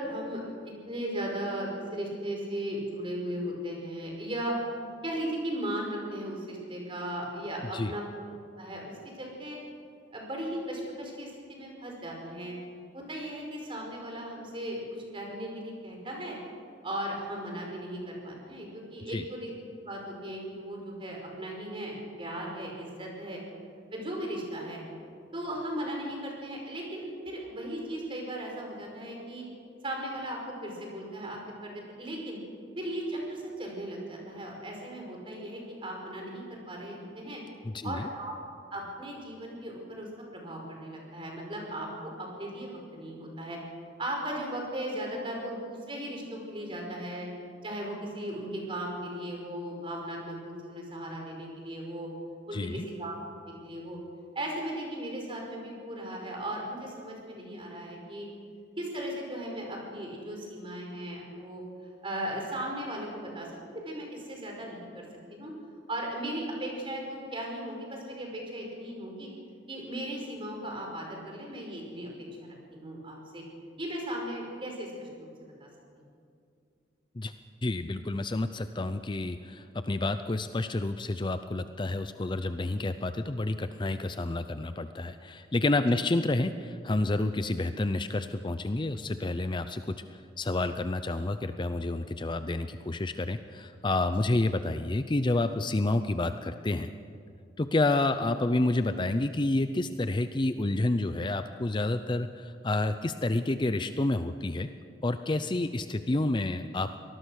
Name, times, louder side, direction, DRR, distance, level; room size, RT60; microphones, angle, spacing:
voice 1, 0.0-4.6 5.0-8.2 8.6-8.9 9.2-9.6 10.1-12.6 12.9-16.4 16.8-19.5 19.8-23.4 23.9-24.8 25.3-29.4 29.8-32.4 32.8-37.4 37.8-38.3 38.7-43.6 44.0-47.3 47.6-52.1 52.5-53.1 53.5-54.0 54.3-58.3 58.8-61.6 62.0-65.0 65.3-65.5 65.9-69.3 69.7-72.1 72.7-73.4 73.8-75.3 75.6-75.7 85.9-86.0 98.1-98.3, right 1 dB, 30° right, 0 dB, 5.2 m, -37 dB
voice 2, 37.6-38.1 52.5-52.8 77.2-77.3 77.6-89.9 90.4-96.9 97.6-104.7 105.0-107.0, left 2 dB, 25° left, 10 dB, 0.6 m, -29 dB
24.5 x 19.0 x 6.5 m, 2.4 s
head